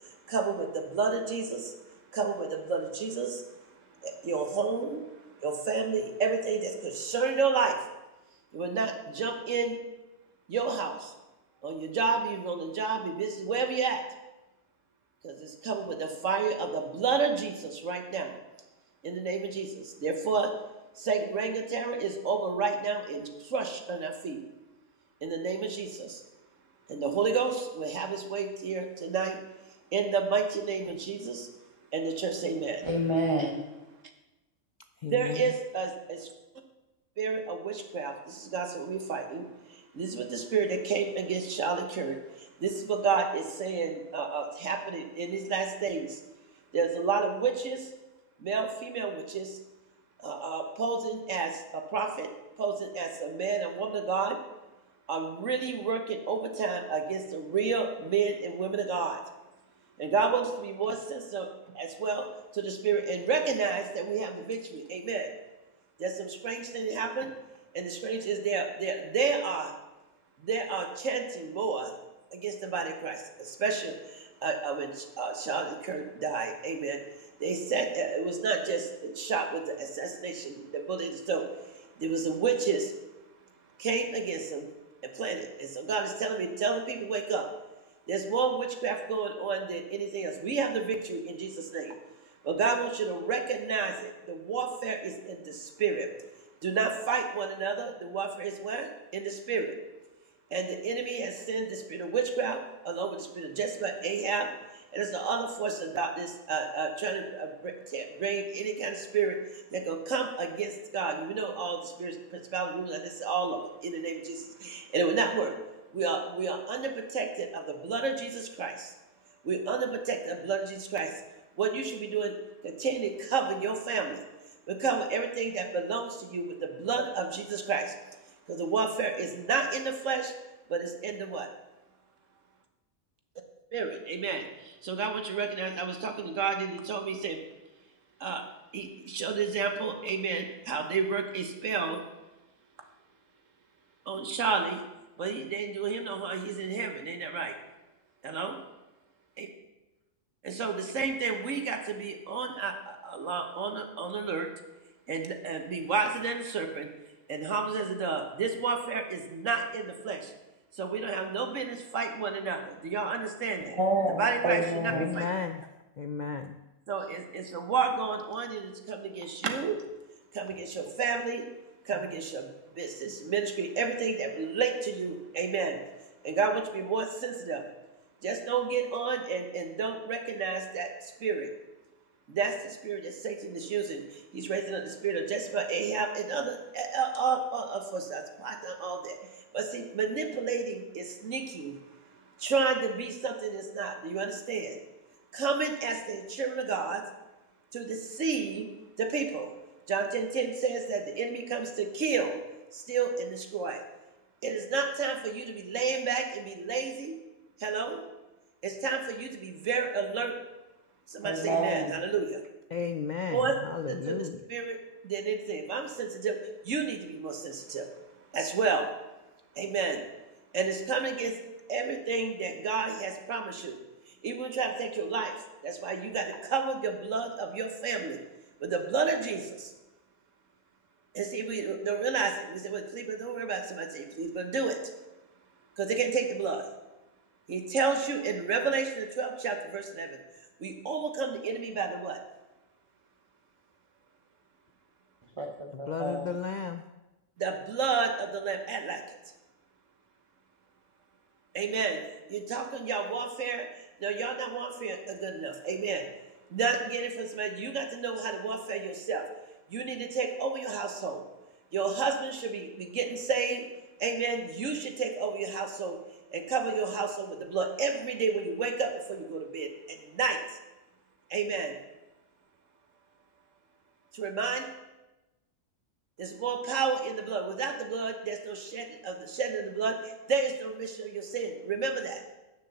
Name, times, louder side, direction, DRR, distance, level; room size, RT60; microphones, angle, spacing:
voice 1, 0.3-1.6 2.1-3.4 4.2-5.0 5.4-7.7 8.5-9.7 10.5-11.1 11.6-14.0 15.2-18.3 19.0-20.5 21.0-24.4 25.2-26.2 26.9-29.4 29.9-31.5 31.9-32.8 35.1-36.2 37.2-39.4 40.0-42.2 42.6-46.1 46.7-47.8 48.4-49.5 50.2-52.3 52.6-54.4 55.1-59.2 60.0-61.5 61.7-62.2 62.6-65.3 66.0-67.3 67.7-69.7 70.5-71.9 72.3-73.2 73.6-73.9 74.4-74.9 75.2-77.0 77.4-81.4 82.0-82.9 83.8-84.6 85.2-87.5 88.1-91.9 92.5-96.1 96.6-98.9 99.1-99.7 100.5-102.6 102.8-104.5 104.9-109.4 109.7-112.1 112.5-114.4 114.6-115.5 115.9-118.9 119.5-121.1 121.6-122.3 122.6-124.2 124.7-127.9 128.5-130.3 130.7-131.5 133.7-134.4 134.8-137.4 138.2-138.4 138.7-142.0 144.1-144.8 145.2-147.5 148.2-148.5 149.4-149.5 150.4-154.5 155.1-156.9 157.3-160.2 160.8-163.8 164.2-165.3 166.9-169.8 170.3-171.4 171.9-172.5 172.8-175.7 176.2-177.6 178.2-180.9 181.2-181.5 182.3-182.5 182.8-184.0 184.3-189.2 189.5-191.7 192.4-194.7 195.3-197.0 197.7-198.7 199.0-199.5 199.9-202.3 202.9-203.8 204.4-207.2 207.6-208.0 208.6-210.3 211.1-212.4 213.3-213.5 213.9-214.2 214.5-214.8 215.0-216.4 216.7-217.8 218.3-218.9 219.6-220.0 220.5-221.3 221.7-223.7 224.2-225.3 225.6-228.2 228.6-229.4 231.1-234.7 235.8-236.6 237.5-240.1 240.6-242.2 247.4-249.0 251.5-252.0 252.3-253.7 254.0-256.0 256.5-259.2 259.7-261.2 261.7-263.6 264.0-266.0 266.3-269.7 270.1-270.4 271.3-271.7 274.2-274.6 276.2-280.0 280.3-282.2, right 5 dB, 70° right, 5 dB, 1.5 m, -31 dB
voice 2, 32.8-33.7 163.8-165.2 211.2-212.0 245.4-245.5 245.8-246.3, right 1 dB, 25° right, 1 dB, 0.8 m, -28 dB
voice 3, 35.0-35.5 164.9-165.6 166.0-166.6 212.7-214.4 245.9-246.8, left 6 dB, 70° left, 8 dB, 0.4 m, -34 dB
9.2 x 7.0 x 6.9 m, 1.0 s
omnidirectional pair, 1.4 m